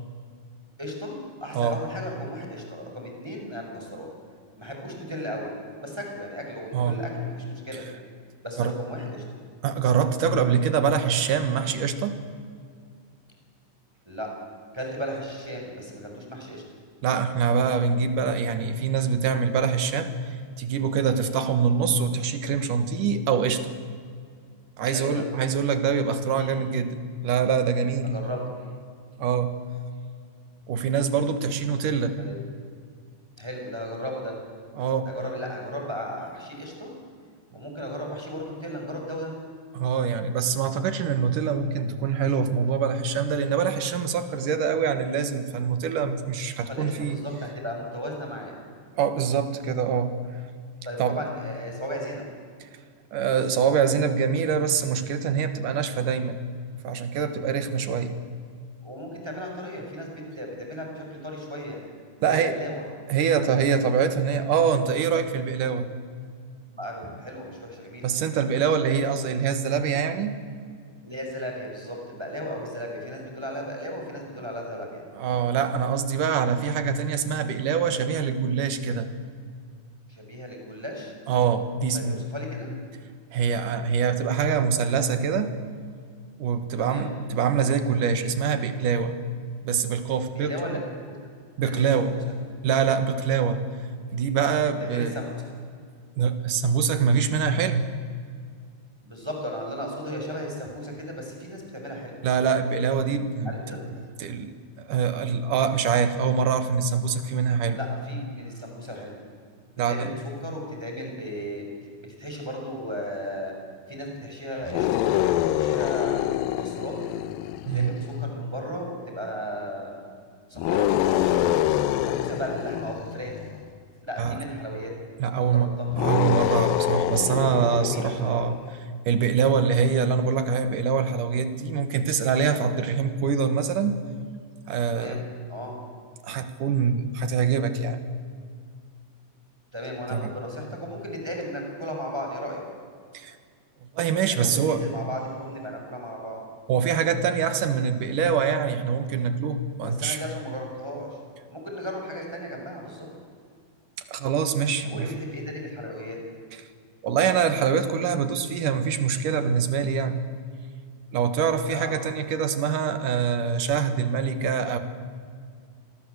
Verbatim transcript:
قشطة، أحسن أول اه. حاجة رقم واحد قشطة، رقم اتنين مكسرات، ما احبوش نوتيلا أوي، بس آكله يعني آكله في اه. الأكل مفيش مشكلة، بس جر... رقم واحد قشطة. جربت تاكل قبل كده بلح الشام محشي قشطه؟ لأ، كلت بلح الشام بس ما كلتوش محشي قشطة. لا احنا بقى بنجيب بقى، يعني في ناس بتعمل بلح الشام تجيبه كده تفتحه من النص وتحشيه كريم شانتيه او قشطه. عايز حلو ده، اقول عايز اقول لك ده بيبقى اختراع جامد جدا. لا لا ده جميل. أجربه. اه. وفي ناس برضو بتحشيه نوتيلا. طيب حلو ده، أجربه ده. اه. أجرب، لأ أجرب بقى أحشيه قشطة، وممكن أجرب أحشيه برضه نوتيلا، نجرب ده وده. اه يعني بس ما اعتقدش ان النوتيلا ممكن تكون حلوه في موضوع بلح الشام ده، لان بلح الشام مسكر زياده قوي عن اللازم، فالنوتيلا مش هتكون فلازم فيه. بالظبط هتبقى متوازنة معاه. اه بالظبط كده اه. طيب طب. طبعا آه، صوابع زينب. آه، صوابع زينب جميله، بس مشكلتها ان هي بتبقى ناشفه دايما، فعشان كده بتبقى رخمه شويه. وممكن تعملها طريقة، في ناس بت- بتعملها بشكل طري شوية، لا زي هي البقلاوة. هي هي طبيعتها ان هي اه. انت ايه رايك في البقلاوه؟ آه، حلوة مش وحشة، جميلة. بس انت البقلاوه اللي هي قصدي اللي هي الزلابيه يعني. اللي هي الزلابية بالظبط، البقلاوة أو الزلابية، في ناس بتقول عليها بقلاوة وفي ناس بتقول عليها زلابية. اه لا انا قصدي بقى على في حاجه تانية اسمها بقلاوه شبيهه للجلاش كده. شبيهة للجلاش. اه دي طيب اسم- اوصفها لي كده. هي هي بتبقى حاجه مثلثه كده، وبتبقى عامله تمام. بتبقى عامله زي الجلاش، اسمها بقلاوه. بس بالقاف بق. بقلاوة ولا بقلاوه. سمبوسة؟ لا لا بقلاوه. دي بقى ده غير ب... السمبوسة. السمبوسك ما فيش منها حلو. بالظبط، أنا اللي أنا أقصده هي شبه السمبوسة كده، بس في ناس بتعملها حلو. لا لا البقلاوه دي بت... عارفها؟ بت... آه ال- آه، مش عارف، اول مره اعرف ان السمبوسك في منها حلو. لا، في من السمبوسة الحلو. لا بتتعمل لا. بسكر وبتتعمل ب... بتتحشي برضو، آه، في ناس بتحشيها قشطة، في ناس بتحشيها مكسرات، بتتعمل بسكر من بره وبتبقى سمبوسة سمبوسة بقى باللحمة أو بالفراخ. لا دي من لا الحلويات، لا اول ما جربتها. اول مره اعرف بصراحه، بس انا جميلة. الصراحه البقلاوه اللي هي اللي انا بقول لك عليها البقلاوه الحلويات دي ممكن تسال عليها في عبد الرحيم كويدر مثلا. آه. تمام اه. هتكون هتعجبك يعني. تمام، وانا هاخد تمام. بنصيحتك، وممكن نتقابل ناكلها مع بعض، ايه رأيك؟ والله ماشي، يعني بس ممكن ننزل هو مع بعض يوم نبقى ناكلها مع بعض. هو في حاجات تانية احسن من البقلاوه يعني احنا ممكن ناكلوها ما بس انا دي عشان انتش. ما جربتهاش، ممكن نجرب حاجة تانية جنبها بالظبط. خلاص ماشي. طب قول لي بتحب ايه تاني في الحلويات؟ والله انا الحلويات كلها بدوس فيها مفيش مشكله بالنسبه لي يعني. لو تعرف في حاجه اه. تانية كده اسمها آه شهد الملكه ابو.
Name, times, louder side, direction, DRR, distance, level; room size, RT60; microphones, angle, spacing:
voice 1, 0.8-4.1 4.6-5.5 5.8-7.8 8.4-9.2 14.1-14.3 14.7-16.6 21.2-21.3 24.8-25.3 26.4-26.6 28.0-28.5 32.2-32.4 33.4-34.4 35.0-36.9 37.5-39.3 46.7-48.6 50.8-52.3 58.8-61.8 62.2-62.8 66.8-68.1 71.0-75.0 80.1-81.2 81.9-82.7 86.7-87.1 90.3-90.8 91.1-91.2 91.6-92.3 94.8-95.5 99.0-102.2 103.4-103.9 107.7-109.2 109.9-111.6 112.2-113.5 113.9-116.2 116.6-117.0 117.7-120.0 120.5-121.7 122.0-123.4 124.0-124.9 125.3-125.9 127.8-128.4 134.9-135.8 139.7-142.6 144.3-146.4 149.8-151.2 151.5-153.1 154.8-156.2 161.7-162.0, equal, 5° right, 1 dB, 5.3 m, -35 dB
voice 2, 9.6-12.2 17.0-20.1 20.6-23.7 24.8-27.0 27.2-28.1 29.2-29.5 30.7-32.2 34.8-35.2 39.7-47.2 49.0-50.1 51.0-51.2 52.6-52.7 53.1-56.4 56.8-58.2 62.2-62.6 63.1-65.8 68.0-70.4 75.1-79.1 81.3-82.2 83.3-85.6 86.4-89.2 89.6-90.6 91.6-92.2 92.6-93.6 94.1-95.1 96.2-97.9 102.2-103.5 104.2-107.8 109.8-110.1 117.7-117.9 124.2-124.4 125.2-125.7 126.0-128.5 129.1-134.0 134.7-135.2 136.2-138.0 140.1-140.3 143.1-143.3 143.8-144.9 146.7-150.2 154.1-155.1 157.0-160.2 161.1-164.8, right 6 dB, 65° right, 11 dB, 2.8 m, -24 dB
sound 1, 114.6-118.2 120.6-123.7 125.9-128.6, left 13 dB, 75° left, 2.4 m, -25 dB
27.5 x 20.0 x 8.1 m, 2.1 s
omnidirectional pair, 4.5 m